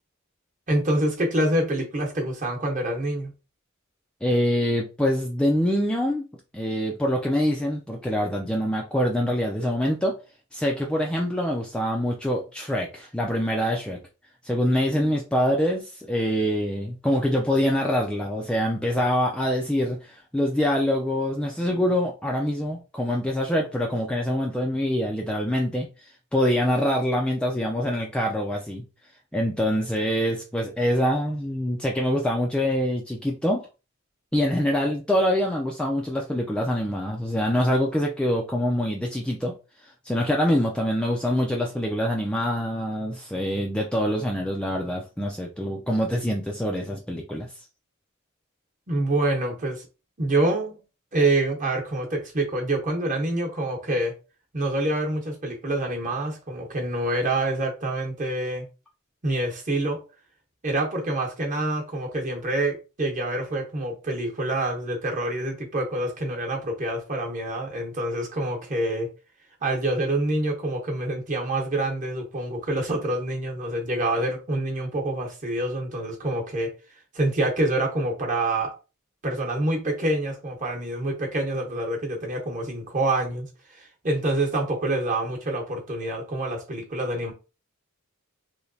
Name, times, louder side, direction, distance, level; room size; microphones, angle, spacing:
voice 1, 0.7-3.3 48.9-49.9 50.2-50.8 51.1-54.1 54.5-58.7 59.2-60.0 60.6-69.1 69.6-76.7 77.1-78.7 79.2-87.3, right 1 dB, 35° right, 1.0 m, -26 dB
voice 2, 4.2-6.2 6.5-10.2 10.5-14.0 14.4-25.9 26.3-28.9 29.3-33.6 34.3-39.5 40.0-47.5, equal, 5° left, 0.3 m, -25 dB
3.2 x 2.8 x 2.6 m
head